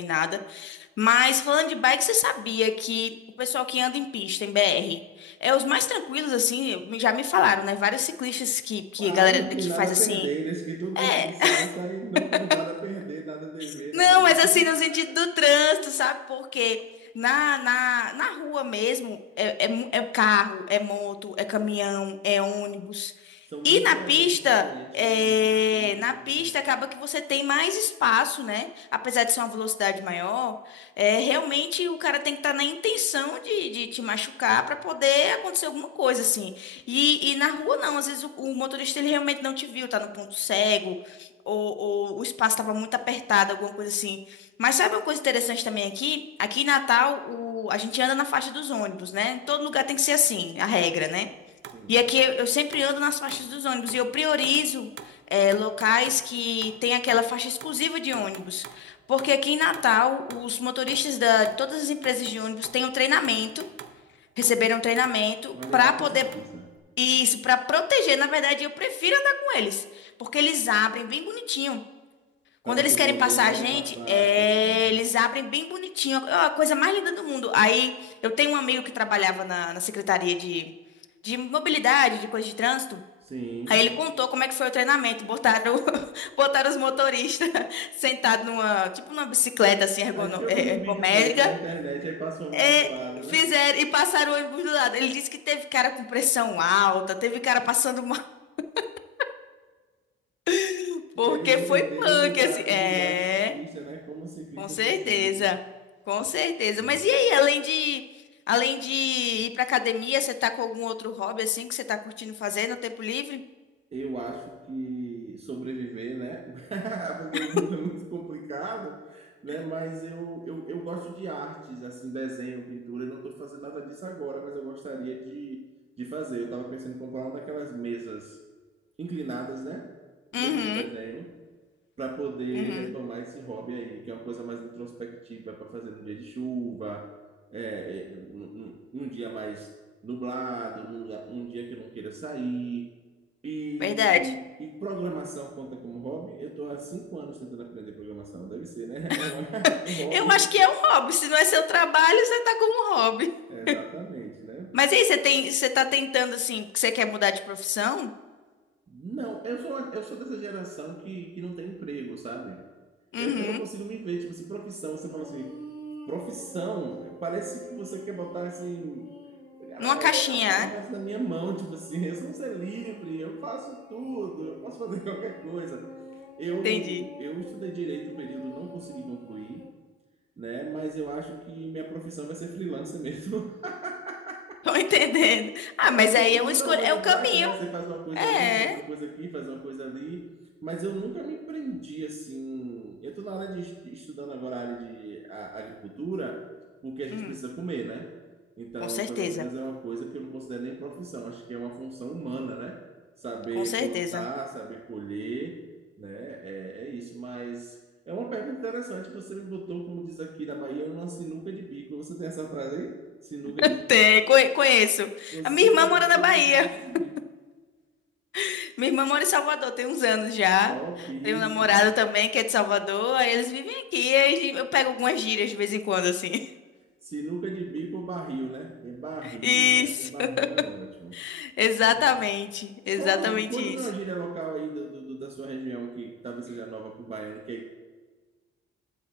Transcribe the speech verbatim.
nada. Mas falando de bike, você sabia que o pessoal que anda em pista, em B R, é os mais tranquilos, assim, já me falaram, né? Vários ciclistas que, que a Claro, galera não tem que nada faz a assim. perder, nesse que tu tem É, condição, tá aí, não tem nada a perder, nada a dever, não, nada mas assim, no sentido do trânsito, sabe? Porque na, na, na rua mesmo é, é, mu- é carro, é moto, é caminhão, é ônibus. são E na muitas pista, diferentes, né? é, na pista acaba que você tem mais espaço, né? Apesar de ser uma velocidade maior, é, realmente o cara tem que estar na intenção de, de te machucar para poder acontecer alguma coisa, assim. E, e na rua não, às vezes o, o motorista ele realmente não te viu, tá no ponto cego, ou, ou o espaço estava muito apertado, alguma coisa assim. Mas sabe uma coisa interessante também aqui? Aqui em Natal, o- a gente anda na faixa dos ônibus, né? Em todo lugar tem que ser assim, a regra, né? E Sim. aqui eu eu sempre ando nas faixas dos ônibus e eu priorizo é, locais que tem aquela faixa exclusiva de ônibus. Porque aqui em Natal, os motoristas da, de todas as empresas de ônibus têm um treinamento, receberam um treinamento Olha para que poder. massa. Isso, para proteger. Na verdade, eu prefiro andar com eles, porque eles abrem bem bonitinho. Quando Para eles tu querem passar a poder gente, passar, é, exatamente. eles abrem bem bonitinho. É a coisa mais linda do mundo. Aí eu tenho um amigo que trabalhava na, na Secretaria de, de Mobilidade, de coisa de trânsito. Aí Sim. ele contou como é que foi o treinamento. Botaram, botaram os motoristas sentados numa, tipo numa bicicleta assim, Acho que ergono- eu vi é, um vídeo desse na ergométrica. internet, aí passou um ônibus do É, lado, né? fizeram e passaram o ônibus do lado. Ele disse que teve cara com pressão alta, teve cara passando mal, porque Eles, foi eles punk, assim. lidaram, lidaram com É. ciclista, né? Como o Com ciclista precisa. certeza, com certeza. Mas e aí, além de, além de ir pra academia, você tá com algum outro hobby assim que você tá curtindo fazer no tempo livre? Eu acho que sobreviver, né? Porque o mundo é muito complicado, né? Mas eu, eu, eu gosto de artes, assim, desenho, pintura. Eu não estou fazendo nada disso agora, mas eu gostaria de, de fazer. Eu estava pensando em comprar uma daquelas mesas inclinadas, né? Mesas de Uhum, desenho, para poder uhum. retomar esse hobby aí, que é uma coisa mais introspectiva para fazer no dia de chuva, é, é, um, um- um dia mais nublado, um, lugar- um dia que eu não queira sair. Verdade. E, e programação conta como hobby? Eu estou há cinco anos tentando aprender programação, deve ser, né? É um, um Eu acho hobby. que é um hobby. Se não é seu trabalho, você tá como hobby. Exatamente, né? Mas aí, você tem, você tá tentando assim, que você quer mudar de profissão? Não, eu sou, eu sou dessa geração que, que não tem emprego, sabe? Eu, eu não Uhum. consigo me ver, tipo assim, profissão, você fala assim, profissão, parece que você quer botar assim, Numa caixinha, um né? negócio na minha mão, tipo assim, eu sou ser livre, eu faço tudo, eu posso fazer qualquer coisa. Eu, Entendi. eu estudei direito um período, não consegui concluir, né? Mas eu acho que minha profissão vai ser freelancer mesmo. Tô entendendo. Ah, mas Porque aí é tem uma muita escolha, é o oportunidade, caminho. né? Você faz uma coisa ali, faz uma É. coisa aqui, faz uma coisa ali, mas eu nunca me prendi assim. Eu tô na área de est- estudando agora a área de a- agricultura, porque a gente Hum, precisa comer, né? com Então, para mim, certeza. fazer uma coisa que eu não considero nem profissão, acho que é uma função humana, né? Com Saber certeza. plantar, saber colher, né? É, é isso, mas é uma pergunta interessante que você me botou, como diz aqui na Bahia, uma sinuca de bico. Você tem essa frase aí? Sinuca de bico. Tem, conhe- conheço. A minha Você irmã mora na conhece a Bahia. sinuca de bico? Minha irmã mora em Salvador, tem uns anos já. Tem um Topíssimo. namorado também que é de Salvador, aí eles vivem aqui, aí eu pego algumas gírias de vez em quando, assim. Sinuca de bico ou barril, né? É barril, né? Porque Isso, barril é ótimo. exatamente, Conte, exatamente conte uma isso. gíria local aí do, do- do- da sua região que talvez seja nova pro baiano, que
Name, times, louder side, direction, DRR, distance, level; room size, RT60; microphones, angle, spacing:
voice 1, 0.0-9.4 9.8-10.3 11.0-11.7 13.9-16.8 17.1-23.4 23.6-24.7 24.9-51.3 51.9-54.9 55.3-63.7 64.4-66.2 67.0-71.8 72.7-80.7 81.2-83.0 83.7-91.5 92.5-92.9 93.3-98.2 100.5-103.6 104.6-105.6 106.1-108.0 108.5-113.4 130.3-130.9 132.6-132.8 143.8-144.3 149.1-149.3 149.9-153.3 153.7-153.8 154.7-158.1 163.1-163.6 169.8-170.7 176.6-177.0 184.7-187.5 188.2-188.8 197.1-197.3 198.8-199.4 203.6-204.2 213.6-216.7 218.3-220.8 221.2-226.5 229.4-230.5 231.1-233.8, left 9 dB, 65° left, 12 dB, 0.5 m, -24 dB
voice 2, 9.0-15.2 23.5-26.6 51.7-51.9 65.5-66.1 66.3-66.6 72.7-74.8 83.2-83.8 90.1-93.4 101.3-105.5 106.8-107.0 113.9-125.7 126.0-128.4 129.0-129.9 130.3-131.3 132.0-137.2 137.5-139.7 140.0-142.9 143.4-150.6 153.5-154.8 158.9-162.6 163.2-165.6 166.1-169.1 169.6-175.9 176.4-179.6 180.4-184.6 185.8-190.3 190.6-196.4 196.8-198.1 198.6-202.8 203.2-205.6 206.0-207.8 208.1-213.8 215.3-217.1 220.7-221.8 227.0-231.2 231.8-232.1 233.0-237.6, right 3 dB, 30° right, 2 dB, 0.8 m, -35 dB
sound 1, 51.2-51.3 51.6-52.4 52.7-53.5 53.9-54.1 54.4-54.7 55.0-55.2 55.5-57.3 57.6-57.8 58.1-59.9 60.3-61.7 62.0-62.8 63.2-64.1 64.4-65.2 65.6-66.8, right 9 dB, 65° right, 0.6 m, -43 dB
sound 2, 164.9-179.6, left 1 dB, 50° left, 3.1 m, -47 dB
15.0 x 4.9 x 4.3 m, 1.4 s
cardioid pair, 135°, 21 cm